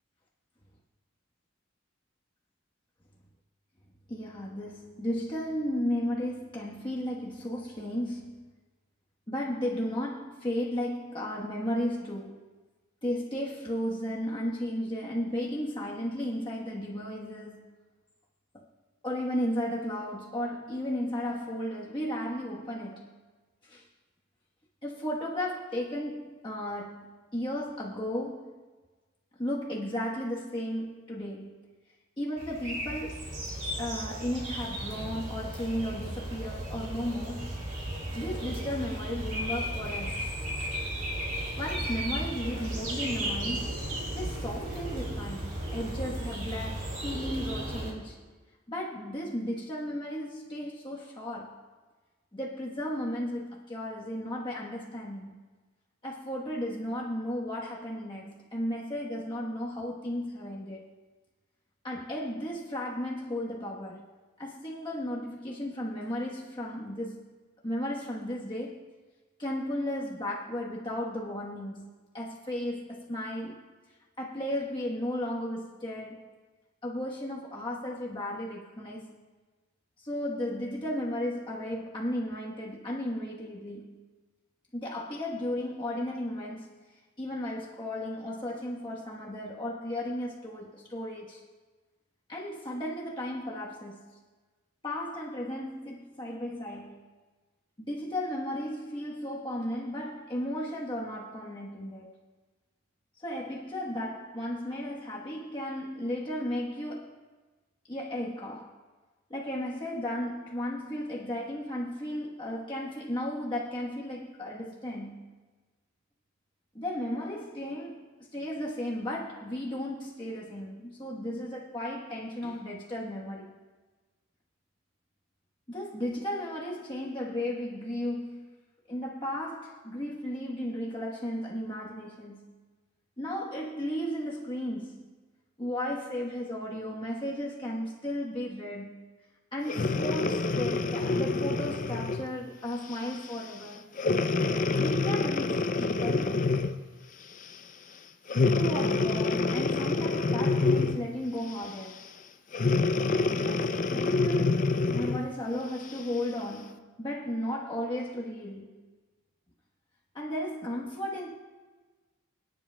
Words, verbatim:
Yeah, this digital memories can feel like it's so strange, but they do not fade like our memories do. They stay frozen, unchanged, and waiting silently inside the devices, or even inside the clouds, or even inside our folders. We rarely open it. A photograph taken uh, years ago look exactly the same today. Even the people uh, in it have grown or changed or disappeared or no more. These digital memories linger for us. Once memories live mostly in the mind, they soften with time. Edges have blurred, feelings or change. But these digital memories stay so sharp. They preserve moments with accuracy, not by understanding. A photo does not know what happened next. A message does not know how things have ended. And yet these fragments hold the power. A single notification from memories from this memories from this day can pull us backward without the warnings. A face, a smile, a place we no longer visited, a version of ourselves we barely recognize. So the digital memories arrive uninvited, uninvitedly. They appear during ordinary moments, even while scrolling or searching for some other or clearing a sto- storage. And suddenly the time collapses. Past and present sit side by side. Digital memories feel so permanent, but emotions are not permanent in that. So a picture that once made us happy can later make you a echo. Like a message that once feels exciting and feel uh, can feel now that can feel like uh, distant. The memory staying stays the same, but we don't stay the same. So this is a quiet tension of digital memory. Thus, digital memories change the way we grieve. In the past, grief lived in recollections and imaginations. Now it lives in the screens. Voice saved as audio, messages can still be read, and phones, they, ca- the photos capture a smile forever. We can reach people who are gone, and sometimes that makes letting go harder. These digital memories allow us to hold on, but not always to heal. And there is comfort in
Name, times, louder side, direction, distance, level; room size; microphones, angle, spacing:
voice 1, 4.1-8.4 9.3-12.4 13.0-17.7 18.5-18.7 19.0-23.1 23.6-23.9 24.8-28.6 29.4-31.7 32.2-33.3 33.8-37.6 38.1-40.3 41.6-43.8 44.1-48.2 48.7-51.6 52.3-55.4 56.0-60.9 61.8-64.1 64.4-67.2 67.6-68.9 69.4-71.9 72.1-73.7 74.2-76.3 76.8-79.2 80.0-84.0 84.7-86.7 87.2-91.4 92.3-94.2 94.8-97.1 97.9-102.1 103.2-107.2 107.9-108.8 109.3-115.4 116.7-123.6 125.7-128.5 128.9-132.6 133.2-135.1 135.6-139.1 139.5-144.0 144.8-146.5 148.4-152.1 153.4-158.9 160.1-161.4, left 1 dB, 25° left, 1.2 m, -35 dB
sound 1, 32.4-47.9, right 1 dB, 40° right, 2.6 m, -35 dB
Breathing, 139.7-142.3 142.9-143.1 144.0-146.9 148.3-151.1 152.5-155.3 155.9-156.0, left 3 dB, 40° left, 0.5 m, -27 dB
25.5 x 10.0 x 2.3 m
head